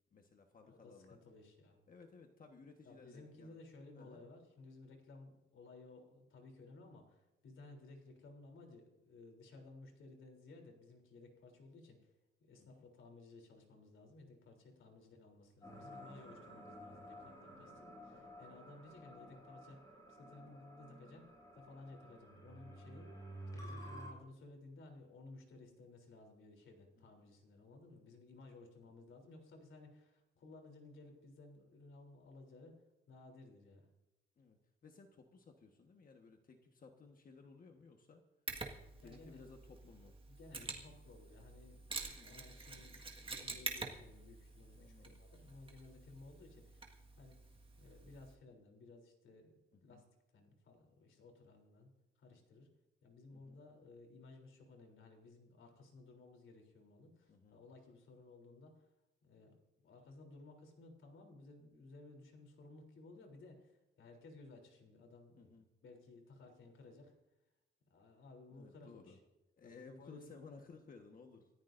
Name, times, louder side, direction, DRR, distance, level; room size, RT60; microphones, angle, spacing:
voice 1, 0.1-1.2 1.9-3.6 3.9-4.2 12.6-12.8 15.0-15.1 18.1-18.3 22.3-22.6 27.0-27.3 34.4-38.2 39.0-40.2 42.2-42.5 44.7-45.2 49.7-50.0 53.3-53.6 57.3-57.6 65.4-65.7 68.5-69.2 69.6-71.5, left 4 dB, 40° left, 3 dB, 1.4 m, -58 dB
voice 2, 0.7-1.8 2.8-12.1 12.4-19.8 20.1-21.3 21.5-23.1 23.5-32.7 33.1-33.9 39.0-39.5 40.3-47.4 47.8-50.0 50.3-51.9 52.2-52.7 53.0-58.9 59.2-65.5 65.8-67.1 67.9-69.2 69.6-70.4, left 3 dB, 70° left, 3 dB, 3.4 m, -58 dB
sound 1, 15.6-24.1, equal, 15° left, 6.6 m, -52 dB
Mechanisms, 38.5-48.3, right 3 dB, 25° right, 1.7 m, -48 dB
27.5 x 14.5 x 2.6 m, 0.96 s
cardioid pair, 145°, 21 cm